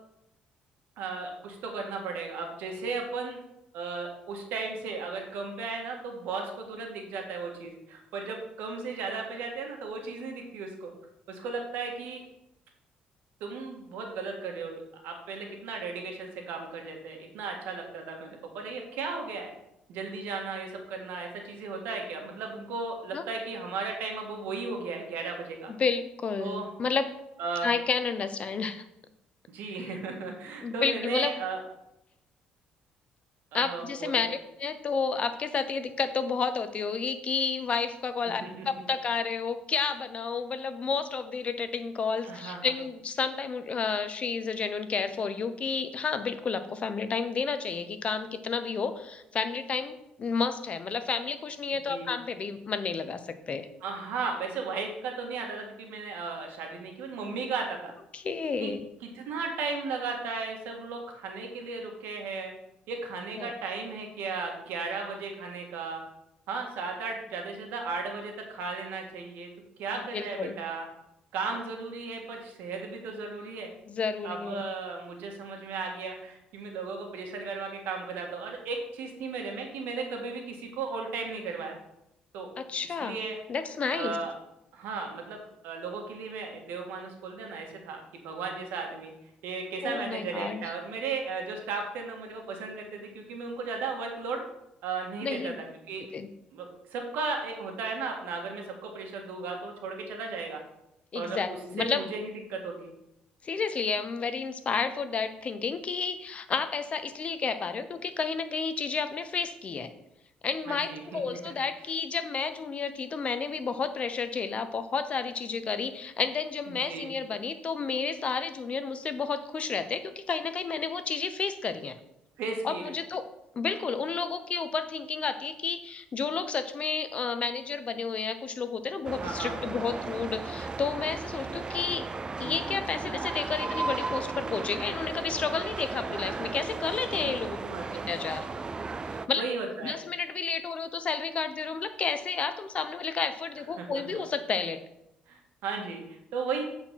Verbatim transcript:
हाँ, कुछ तो करना पड़ेगा। अब जैसे अपन अ, उस टाइम से अगर कम पे आए ना तो बॉस को तुरंत दिख जाता है वो चीज़। पर जब कम से ज़्यादा पे जाते हैं ना तो वो चीज़ नहीं दिखती उसको। उसको लगता है कि तुम बहुत गलत कर रहे हो। आप पहले कितना डेडिकेशन से काम कर रहे थे, इतना अच्छा लगता था मेरे को, पर ये क्या हो गया है? जल्दी जाना, ये सब करना, ऐसा चीज़ें होता है क्या? मतलब उनको हाँ, लगता है कि हमारा टाइम अब वही हो गया है ग्यारह बजे का। बिल्कुल, तो मतलब अ, आई कैन अंडरस्टैंड। जी। तो बिल्कुल, मैंने मतलब अ आप अ, जैसे मैरिड बोलिए। हैं, तो आपके साथ ये दिक्कत तो बहुत होती होगी कि वाइफ का कॉल आ रहा है, कब तक आ रहे हो? क्या बनाऊँ? मतलब most of the irritating calls and some time a, she is a genuine care for you कि हाँ, बिल्कुल आपको फैमिली टाइम देना चाहिए कि काम कितना भी हो, फैमिली टाइम मस्ट है। मतलब फैमिली खुश नहीं है, तो आप जी। काम पे भी मन नहीं लगा सकते। अ, हाँ, वैसे वाइफ़ का तो नहीं आता था क्योंकि मैंने अ, शादी नहीं की, मम्मी का आता था, ओके। कि कितना टाइम लगाता है, सब लोग खाने के लिए रुके हैं, ये खाने का हाँ, टाइम है क्या? ग्यारह बजे खाने का? हाँ, सात आठ ज़्यादा से ज़्यादा आठ बजे तक खा लेना चाहिए, तू क्या कर रहा है बिल्कुल, बेटा? काम ज़रूरी है पर सेहत भी तो ज़रूरी है। ज़रूरी अब है। अ, मुझे समझ में आ गया कि मैं लोगों को प्रेशर करवा के काम कराता हूँ और एक चीज़ थी मेरे में कि मैंने कभी भी किसी को ऑल टाइम नहीं करवाया। तो अच्छा, इसलिए दैट्स नाइस। अ, हाँ, मतलब अ, लोगों के लिए मैं देवमानुष बोलते हैं ना, ऐसे था कि भगवान जैसा आदमी, ये कैसा ओह माय मैनेजर है गॉड! बेटा? और मेरे अ, जो स्टाफ थे ना मेरे को पसंद करते थे क्योंकि मैं उनको ज़्यादा वर्कलोड अ, नहीं नहीं देता था क्योंकि दे ब सबका एक होता है ना अपना, अगर मैं सबको प्रेशर दूँगा तो छोड़ के चला जाएगा और एग्ज़ैक्टली उससे मतलब मुझे ही दिक्कत होगी। Seriously I am very inspired for that thinking कि आप ऐसा इसलिए कह पा रहे हो क्योंकि कहीं ना कहीं चीजें आपने फेस की है एंड हाँ माई जी। थिंक ऑल्सो दैट कि जब मैं जूनियर थी तो मैंने भी बहुत प्रेशर झेला, बहुत सारी चीजें करी एंड देन जब मैं जी, सीनियर बनी तो मेरे सारे जूनियर मुझसे बहुत खुश रहते हैं क्योंकि कहीं ना कहीं मैंने वो चीजें फेस करी हैं। फेस और किए। मुझे तो बिल्कुल उन लोगों के ऊपर थिंकिंग आती है कि जो लोग सच में मैनेजर बने हुए हैं, कुछ लोग होते हैं ना बहुत हाँ, हाँ। स्ट्रिक्ट, बहुत रूड, तो मैं ऐसे सोचती हूँ कि ये क्या पैसे वैसे देकर इतनी बड़ी पोस्ट पर पहुंचेगा, इन्होंने कभी स्ट्रगल नहीं देखा अपनी लाइफ में, कैसे कर लेते हैं ये लोग अत्याचार। मतलब वही होता है। दस मिनट भी लेट हो रहे हो तो सैलरी काट दे रहे हो, मतलब कैसे यार, तुम सामने वाले का एफर्ट देखो, कोई भी हो सकता है लेट। हाँ जी, तो वही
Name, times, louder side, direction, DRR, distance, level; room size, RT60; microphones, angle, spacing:
voice 1, 1.0-3.4 3.7-10.9 11.3-12.2 13.4-19.5 19.9-25.7 26.4-26.7 27.4-27.7 29.5-31.6 33.5-34.3 38.4-38.7 42.3-42.7 51.9-52.1 53.8-57.9 58.6-58.7 59.0-62.5 62.9-66.0 66.5-69.5 69.8-70.9 71.3-73.7 74.2-81.8 82.3-82.5 83.0-83.4 83.9-84.3 84.7-89.1 89.4-94.4 94.8-96.1 96.5-100.6 101.1-102.9 110.7-111.5 116.7-117.1 122.4-122.9 129.2-129.6 137.2-137.3 137.6-138.1 139.4-140.0 143.8-144.2 145.3-146.6, right 4 dB, 85° right, 2 dB, 1.7 m, -35 dB
voice 2, 25.7-27.1 27.6-28.8 30.6-31.3 33.5-53.7 58.1-58.8 63.4-63.5 70.0-70.5 73.9-74.6 82.6-83.2 83.5-84.2 89.8-90.7 95.2-95.5 96.1-96.3 101.1-102.0 103.4-109.9 110.4-122.0 122.6-123.3 123.6-132.1 132.4-137.6 138.1-138.4 139.3-139.4 139.8-144.8, left 5 dB, 40° left, 10 dB, 0.8 m, -31 dB
sound 1, 129.0-139.3, right 4 dB, 25° right, 0.4 m, -35 dB
8.5 x 4.4 x 5.7 m, 0.86 s
cardioid pair, 100°, 3 cm